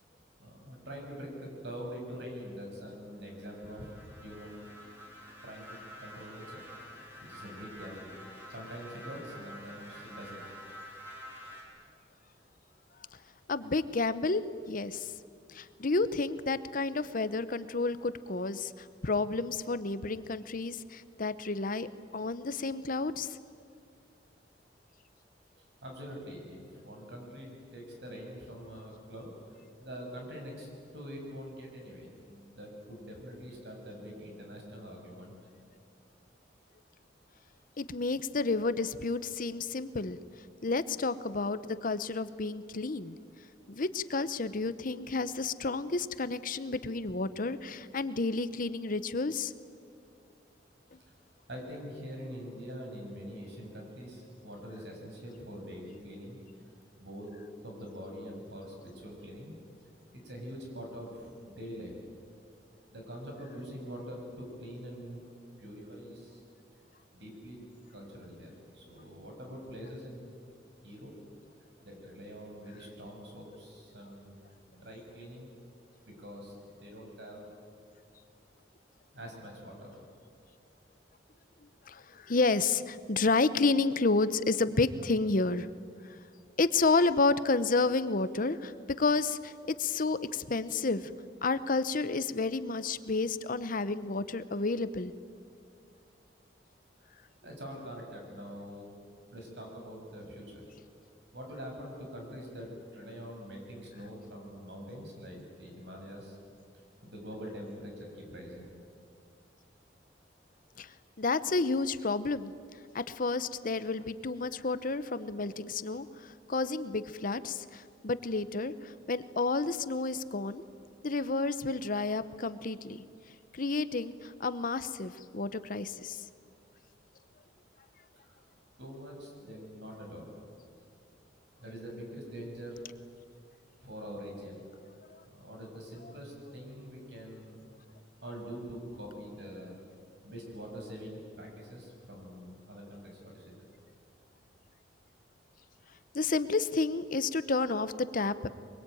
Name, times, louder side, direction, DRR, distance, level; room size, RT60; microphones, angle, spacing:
voice 1, 0.4-4.6 5.4-6.6 7.2-8.1 8.5-10.4 25.8-29.3 29.8-35.3 51.1-51.2 51.5-56.7 57.0-57.3 57.6-59.5 60.1-62.0 62.9-65.2 65.6-66.4 67.1-67.6 67.9-70.3 70.8-71.1 71.8-74.4 74.7-75.5 76.1-77.5 79.1-80.0 97.4-98.9 99.3-100.6 101.3-106.4 107.0-108.7 128.1-128.4 128.8-130.4 131.6-132.8 133.8-134.6 135.2-137.6 138.2-139.8 140.2-143.5, equal, 65° right, 1 dB, 6.6 m, -44 dB
sound 1, 3.3-11.6, equal, 10° right, 6.3 m, -49 dB
voice 2, 13.5-14.4 14.7-15.1 15.5-21.9 22.1-23.4 37.8-40.2 40.6-43.2 43.7-49.5 81.9-85.7 86.6-91.1 91.4-95.1 110.8-112.5 112.9-120.6 121.0-123.0 123.5-126.2 135.1-135.2 146.1-148.5, left 3 dB, 50° left, 14 dB, 0.8 m, -30 dB
23.5 x 22.5 x 9.2 m, 2.3 s
head